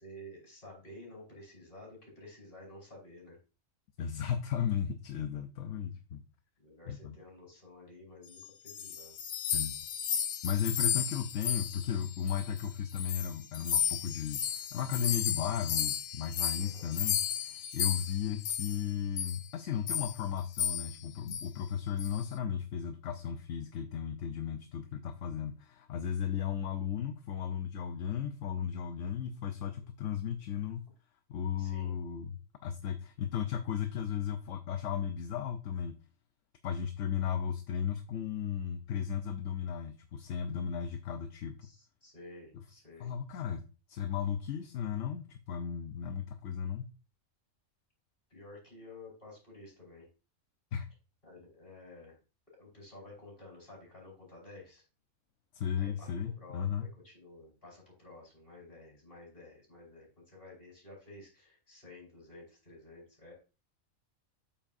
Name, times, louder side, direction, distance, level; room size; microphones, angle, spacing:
voice 1, 0.0-3.4 6.6-9.2 16.5-16.9 29.6-29.7 31.6-32.0 41.6-43.1 48.3-50.1 51.2-52.2 52.6-54.8 55.8-63.3, left 1 dB, 40° left, 5.1 m, -52 dB
voice 2, 4.0-6.2 6.9-7.2 9.5-9.8 10.4-30.9 31.3-36.0 36.6-41.6 43.0-46.9 50.7-50.9 55.5-56.9, left 8 dB, 65° left, 1.0 m, -35 dB
sound 1, 8.4-12.7 12.9-18.9 19.2-19.4 19.9-20.2 20.5-21.0 21.3-21.5 22.0-22.3, left 9 dB, 90° left, 1.2 m, -34 dB
8.6 x 7.3 x 2.6 m
omnidirectional pair, 1.4 m